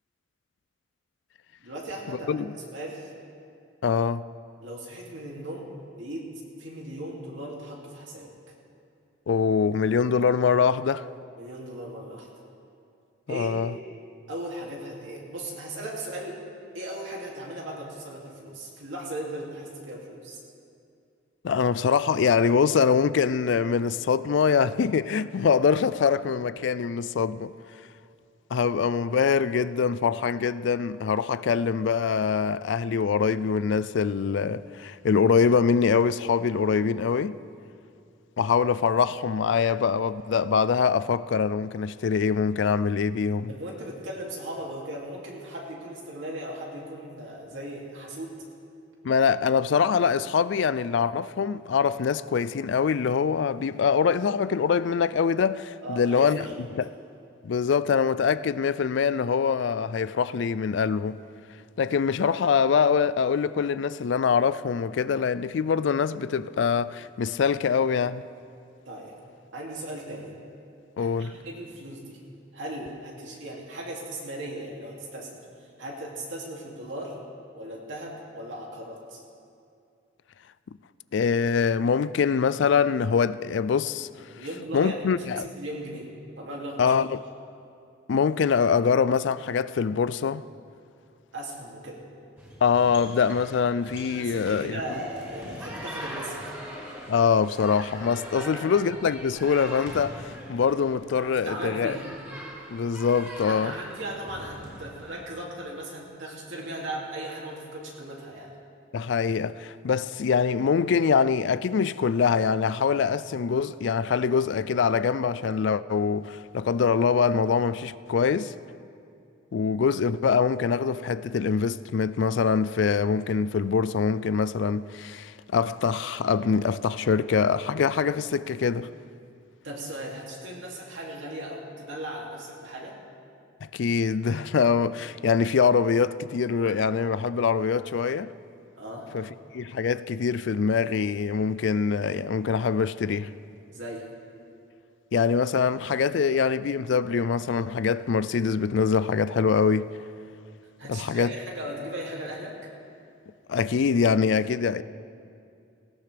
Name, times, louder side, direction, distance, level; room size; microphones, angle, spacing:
voice 1, 1.6-3.1 4.6-5.7 5.9-8.5 11.4-12.3 13.3-13.5 14.3-16.4 16.7-20.4 43.5-48.4 55.8-56.6 68.9-69.1 69.5-70.3 71.0-72.2 72.5-77.2 77.5-79.2 84.3-86.1 86.4-87.0 91.3-92.0 94.2-96.5 98.4-98.7 101.3-102.2 103.5-108.5 129.6-133.0 138.8-139.2 143.7-144.1 150.8-152.7, right 1 dB, 75° right, 2.6 m, -37 dB
voice 2, 3.8-4.3 9.3-11.1 13.3-13.7 21.4-27.5 28.5-37.4 38.4-43.5 49.0-56.4 56.7-56.9 57.4-61.2 61.8-68.2 71.0-71.3 81.1-84.1 84.7-85.5 86.8-87.2 88.1-90.4 92.6-94.8 97.1-102.0 102.7-103.7 108.9-118.5 119.5-128.9 133.7-138.3 139.1-139.3 139.5-143.3 145.1-149.9 150.9-151.3 153.5-154.8, left 6 dB, 65° left, 0.3 m, -24 dB
sound 1, 92.4-105.2, equal, 10° right, 3.9 m, -41 dB
18.0 x 17.5 x 3.4 m
head